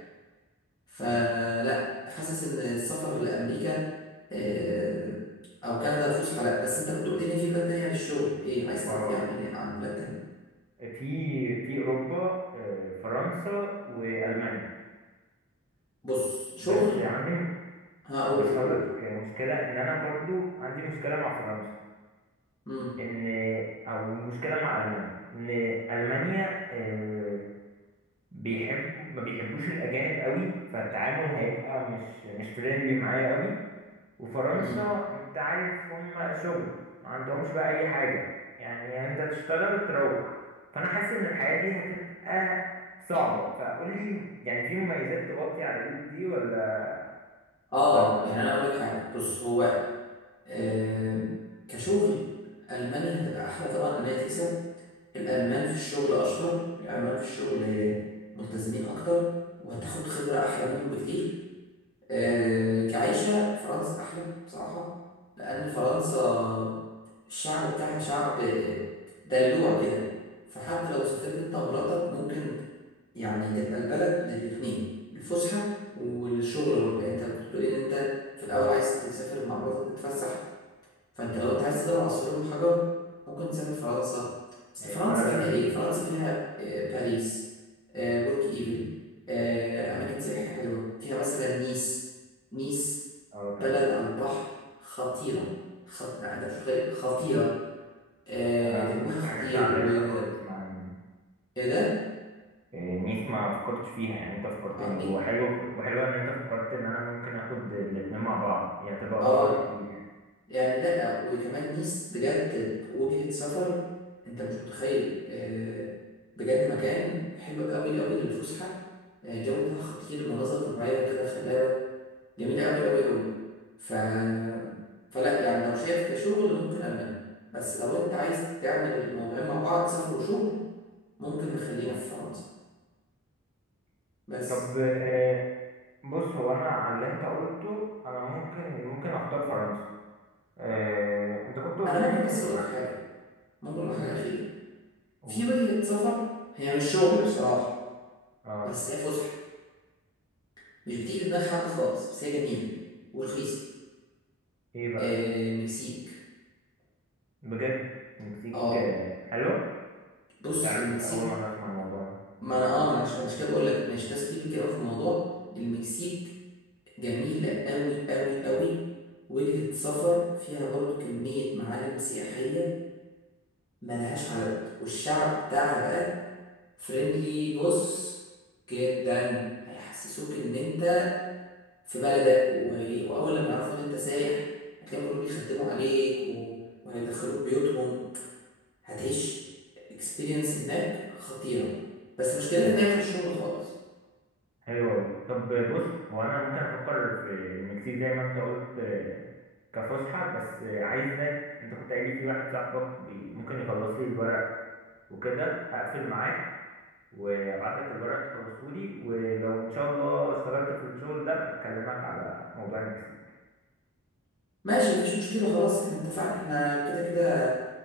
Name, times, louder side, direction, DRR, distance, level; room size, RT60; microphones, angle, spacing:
voice 1, 0.9-3.8 4.3-5.2 5.6-10.2 16.0-17.0 18.0-18.8 22.7-22.9 34.6-34.8 47.7-49.8 50.5-51.3 51.7-52.2 52.7-54.6 55.1-58.0 58.3-59.3 59.6-61.3 62.1-64.9 65.4-66.7 67.3-68.8 69.2-70.1 70.5-72.6 73.1-78.1 78.4-80.4 81.2-82.9 83.3-84.3 84.8-87.4 87.9-88.9 89.3-92.0 92.5-92.9 93.6-94.4 94.8-95.5 95.9-97.5 98.3-100.2 101.6-102.0 104.8-105.1 109.2-109.6 110.5-113.8 114.2-115.9 116.4-118.7 119.2-121.7 122.4-123.3 123.8-124.7 125.1-127.2 127.5-130.6 131.2-132.3 134.3-134.5 141.8-143.0 143.6-144.4 145.3-147.7 148.6-149.3 150.9-152.7 153.1-153.6 155.0-156.2 158.5-158.8 160.4-161.3 162.4-165.2 165.5-166.2 167.0-168.8 169.3-172.7 173.8-176.1 176.8-178.1 178.7-181.2 181.9-184.4 184.8-186.6 186.8-188.2 188.8-189.3 190.0-191.7 192.2-193.6 214.6-217.6, left 1 dB, 20° left, -8 dB, 1.1 m, -29 dB
voice 2, 8.9-9.2 10.8-14.7 16.6-17.5 18.3-21.7 23.0-27.4 28.3-33.5 34.2-38.2 38.6-40.3 40.7-42.6 43.0-47.0 47.9-48.3 84.8-85.7 93.3-93.7 98.6-99.8 100.1-100.9 102.7-110.0 131.8-132.0 134.5-135.4 136.0-139.8 140.6-142.6 143.8-144.0 145.2-145.4 148.4-148.7 154.7-155.1 157.4-157.8 158.2-159.6 160.6-162.1 192.6-192.9 194.7-199.2 199.7-201.3 201.6-204.5 205.1-206.4 207.1-212.9, right 1 dB, 25° right, -4 dB, 0.7 m, -31 dB
4.4 x 2.9 x 2.5 m, 1.2 s
head